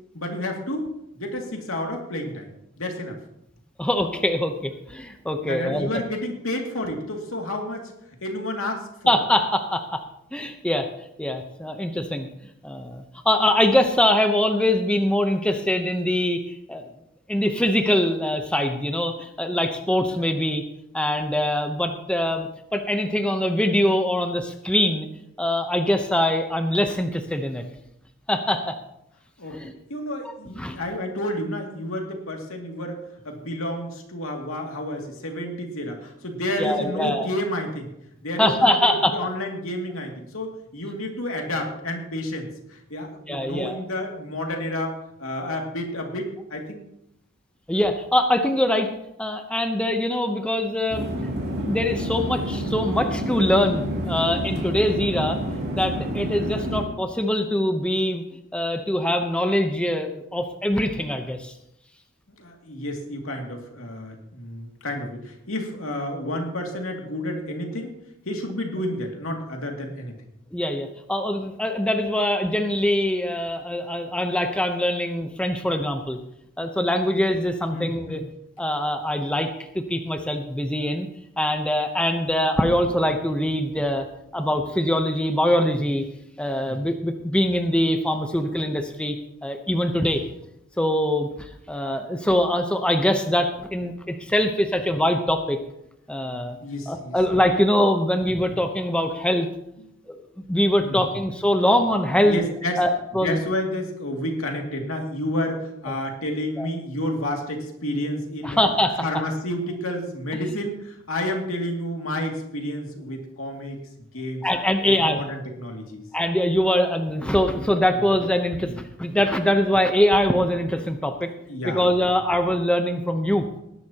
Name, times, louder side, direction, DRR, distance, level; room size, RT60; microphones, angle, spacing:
voice 1, 0.1-0.9 1.1-2.5 2.8-3.1 5.4-7.9 8.2-9.2 29.4-29.6 29.9-37.9 38.2-46.8 55.9-56.0 62.4-67.9 68.3-70.1 77.7-78.2 86.6-86.8 96.6-97.2 98.3-98.4 99.8-99.9 100.8-101.0 102.2-102.8 103.2-108.6 109.0-114.4 114.8-116.1 117.5-117.6 118.6-118.8 121.5-122.1, left 1 dB, 80° left, 2 dB, 2.4 m, -30 dB
voice 2, 3.8-5.9 9.1-10.0 10.3-10.9 11.2-12.3 12.6-16.4 16.7-16.8 17.3-20.6 20.9-25.1 25.4-27.6 28.3-28.8 29.5-29.7 30.6-30.8 36.6-37.3 38.4-39.1 43.3-43.8 47.7-48.9 49.2-51.1 51.6-55.4 55.7-58.2 58.5-61.5 70.5-76.2 76.6-78.2 78.6-79.5 79.7-81.1 81.4-84.0 84.3-86.1 86.4-89.2 89.4-90.2 90.8-95.6 96.1-96.6 96.9-99.5 100.1-100.2 100.5-102.4 102.8-103.4 106.6-106.7 108.4-109.1 114.4-115.2 116.1-118.7 119.0-121.3 121.6-123.5, left 1 dB, 5° left, 5 dB, 0.8 m, -23 dB
sound 1, 50.9-56.8, equal, 50° right, 2.6 m, -28 dB
19.5 x 11.0 x 2.9 m, 0.80 s
head